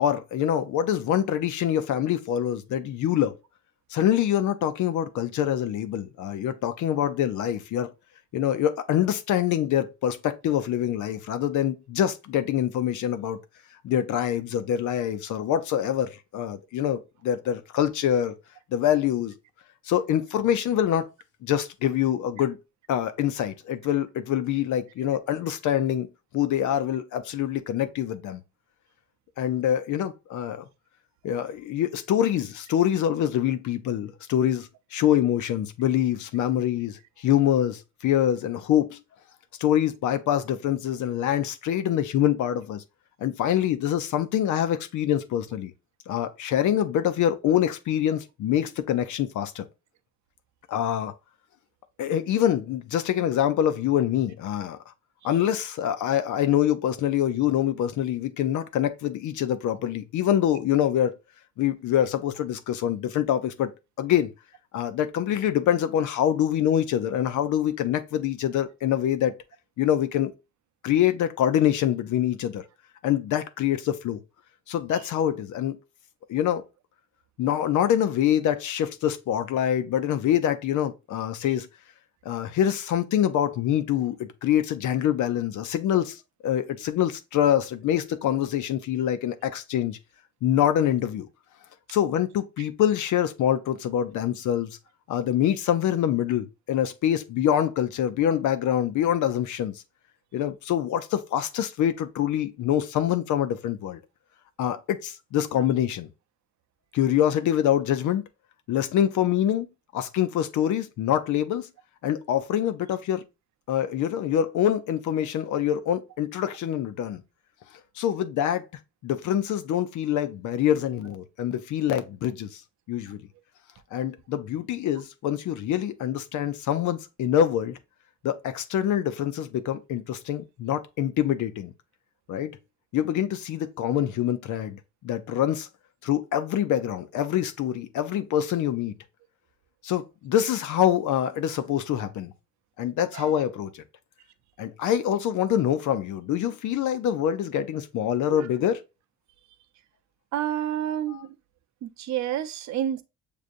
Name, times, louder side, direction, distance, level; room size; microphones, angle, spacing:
voice 1, 0.0-3.3 3.9-7.9 8.3-13.4 13.8-18.3 18.7-19.3 19.9-21.1 21.4-22.6 22.9-26.1 26.3-28.4 29.4-30.6 31.2-39.0 39.6-42.8 43.2-45.7 46.1-49.7 50.7-51.1 52.0-54.8 55.2-61.1 61.6-63.7 64.0-64.3 64.7-69.3 69.8-70.3 70.8-72.6 73.0-74.2 74.7-75.8 76.3-76.6 77.4-81.7 82.2-86.2 86.4-90.0 90.4-91.3 91.9-94.7 95.1-99.7 100.3-104.0 104.6-106.1 106.9-108.2 108.7-109.7 109.9-111.7 112.0-113.2 113.7-117.2 118.0-118.6 119.0-122.6 122.9-123.2 123.9-127.8 128.2-131.7 132.3-132.6 132.9-134.8 135.0-135.7 136.0-139.0 139.8-142.3 142.8-143.8 144.6-148.8 151.1-151.2, left 10 dB, 75° left, 0.6 m, -25 dB
voice 2, 150.3-151.3 151.8-153.0, right 11 dB, 65° right, 0.5 m, -29 dB
6.7 x 2.4 x 2.5 m
cardioid pair, 90°, 30 cm